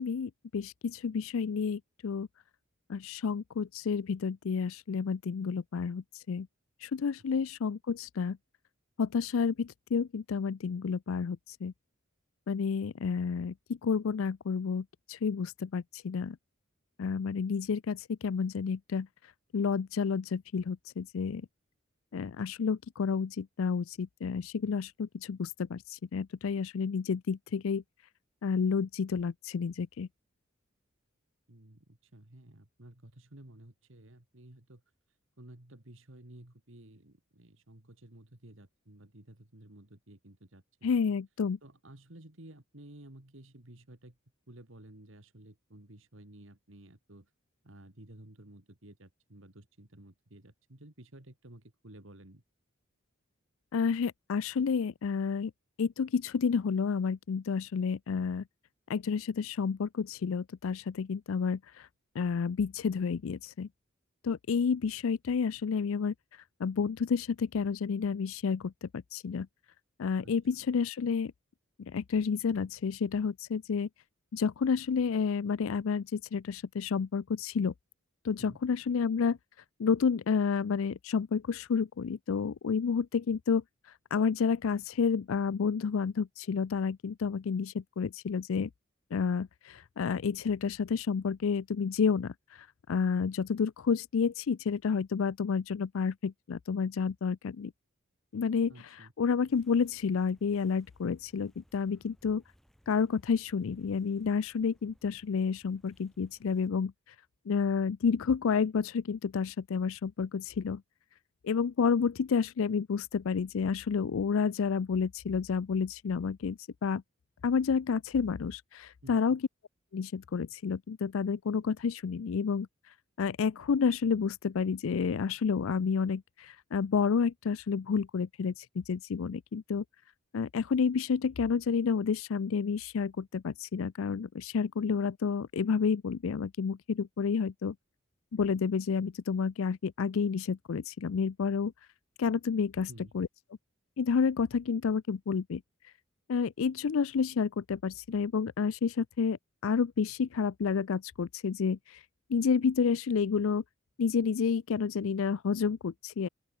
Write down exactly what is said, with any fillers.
আমি বেশ কিছু বিষয় নিয়ে একটু আ সংকোচের ভিতর দিয়ে আসলে আমার দিনগুলো পার হচ্ছে। শুধু আসলে সংকোচ না, হতাশার ভিতর দিয়েও কিন্তু আমার দিনগুলো পার হচ্ছে। মানে অ্যা কি করব না করব কিছুই বুঝতে পারছি না। আ মানে নিজের কাছে কেমন জানি একটা লজ্জা, লজ্জা ফিল হচ্ছে যে অ্যা আসলেও কি করা উচিত না উচিত অ্যা সেগুলো আসলেও কিছু বুঝতে পারছি না। এতটাই আসলে নিজের দিক থেকেই আ লজ্জিত লাগছে নিজেকে। হুম, আচ্ছা হ্যাঁ, আপনার কথা শুনে মনে হচ্ছে আপনি হয়তো কোনো একটা বিষয় নিয়ে খুবই মানে সংকোচের মধ্য দিয়ে যাচ্ছেন বা দ্বিধাদ্বন্দ্বের মধ্য দিয়ে কিন্তু যাচ্ছেন। হ্যাঁ, একদম। তো আসলে যদি আপনি আমাকে সে বিষয়টা একটু খুলে বলেন যে আসলে কোন বিষয় নিয়ে আপনি এত আ দ্বিধাদ্বন্দ্বের মধ্য দিয়ে যাচ্ছেন বা দুশ্চিন্তার মধ্য দিয়ে যাচ্ছেন? যদি বিষয়টা একটু আমাকে খুলে বলেন। আ হ্যাঁ, আসলে আ এই তো কিছুদিন হলো আমার কিন্তু আসলে আ একজনের সাথে সম্পর্ক ছিল। তো তার সাথে কিন্তু আমার আ বিচ্ছেদ হয়ে গিয়েছে। তো এই বিষয়টাই আসলে আমি আমার আ বন্ধুদের সাথে কেন জানি না আমি শেয়ার করতে পারছি না। আ এর আচ্ছা, পিছনে আসলে একটা রিজন আছে। সেটা হচ্ছে যে যখন আসলে অ্যা মানে আমার যে ছেলেটার সাথে সম্পর্ক ছিল, তো হুম, যখন আসলে আমরা নতুন আ মানে সম্পর্ক শুরু করি, তো ওই মুহূর্তে কিন্তু আমার যারা কাছের আ বন্ধু-বান্ধব ছিল তারা কিন্তু আমাকে নিষেধ করেছিল যে, আ আ "এই ছেলেটার সাথে সম্পর্কে তুমি যেও না। আ যতদূর খোঁজ নিয়েছি ছেলেটা হয়তোবা তোমার জন্য পারফেক্ট না। তোমার যাওয়ার দরকার নেই।" মানে আচ্ছা, ওরা আমাকে বলেছিল, আগেই এলার্ট করেছিল। কিন্তু আমি কিন্তু কারো কথাই শুনিনি। আমি না শুনেই কিন্তু আসলে সম্পর্কে গিয়েছিলাম এবং আ দীর্ঘ কয়েক বছর কিন্তু তার সাথে আমার সম্পর্ক ছিল। এবং পরবর্তীতে আসলে আমি বুঝতে পারি যে আসলে ওরা যারা বলেছিল, যা বলেছিল আমাকে যে বা আমার যারা কাছের মানুষ, হুম, তারাও কিন্তু আমাকে নিষেধ করেছিল। কিন্তু তাদের কোনো কথাই শুনিনি এবং আ এখন আসলে বুঝতে পারি যে আসলেও আমি অনেক আ বড় একটা আসলে ভুল করে ফেলেছি নিজের জীবনে। কিন্তু আ এখন এই বিষয়টা কেন জানি না ওদের সামনে আমি শেয়ার করতে পারছি না। কারণ শেয়ার করলে ওরা তো এভাবেই বলবে আমাকে মুখের উপরেই হয়তো বলে দেবে যে, "আমি তো তোমাকে আগে আগেই নিষেধ করেছিলাম। এরপরেও কেন তুমি এই হুম। কাজটা করেছো?" এ ধরনের কথা কিন্তু আমাকে বলবে। আ এর জন্য আসলে শেয়ার করতে পারছি না এবং আ সেই সাথে আরো বেশি খারাপ লাগা কাজ করছে যে, নিজের ভিতরে আসলে এগুলো নিজে, নিজেই কেন জানি না হজম করছি।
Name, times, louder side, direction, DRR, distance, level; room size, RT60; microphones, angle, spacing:
voice 1, 0.0-2.3 2.9-6.5 6.8-8.4 9.0-11.7 12.5-16.4 17.0-19.1 19.5-21.4 22.1-27.8 28.4-30.1 40.8-41.6 53.7-55.5 55.8-58.4 58.9-61.6 62.2-63.7 64.2-66.1 66.6-69.5 70.0-71.3 71.9-73.9 74.3-77.7 78.2-79.4 79.8-83.6 84.1-88.7 89.1-92.3 92.9-97.7 98.3-98.7 99.2-102.4 102.9-106.9 107.5-110.8 111.4-117.0 117.4-119.4 119.9-122.7 123.2-129.8 130.3-137.7 138.3-141.7 142.2-142.9 143.1-143.3 144.0-145.6 146.3-149.4 149.6-152.0 152.3-153.6 154.0-156.3, left 6 dB, 70° left, 0.4 m, -30 dB
voice 2, 31.5-34.8 35.4-40.9 41.6-44.2 44.5-47.3 47.6-52.4 70.2-70.4 78.4-78.6 98.7-99.1 119.0-119.4 142.9-143.1, right 1 dB, 65° right, 2.7 m, -53 dB
sound 1, 99.5-106.7, equal, ahead, 6.1 m, -66 dB
open air
head